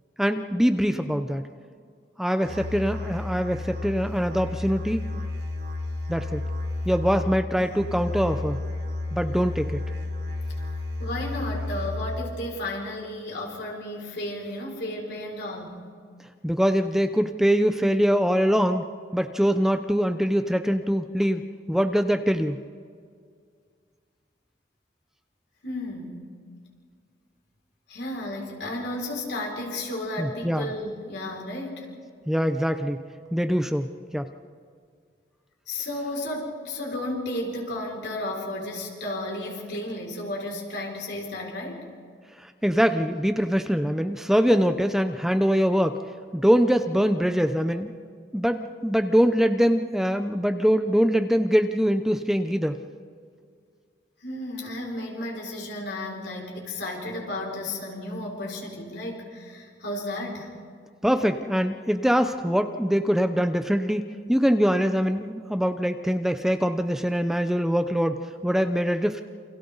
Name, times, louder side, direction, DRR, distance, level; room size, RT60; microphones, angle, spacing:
voice 1, 0.2-1.5 2.2-5.0 6.1-6.5 6.9-8.6 9.1-9.8 16.4-18.8 19.1-21.4 21.7-22.6 30.2-30.7 32.3-33.0 33.3-34.3 42.4-46.0 46.3-47.9 48.3-52.8 61.0-69.2, equal, ahead, 7 dB, 0.6 m, -23 dB
Musical instrument, 2.4-12.4, left 2 dB, 65° right, 4.2 m, -32 dB
voice 2, 11.0-15.8 25.6-26.3 27.9-31.9 35.7-41.9 54.2-60.5, left 1 dB, 70° left, -2 dB, 5.7 m, -33 dB
28.5 x 27.5 x 4.0 m, 2.1 s
head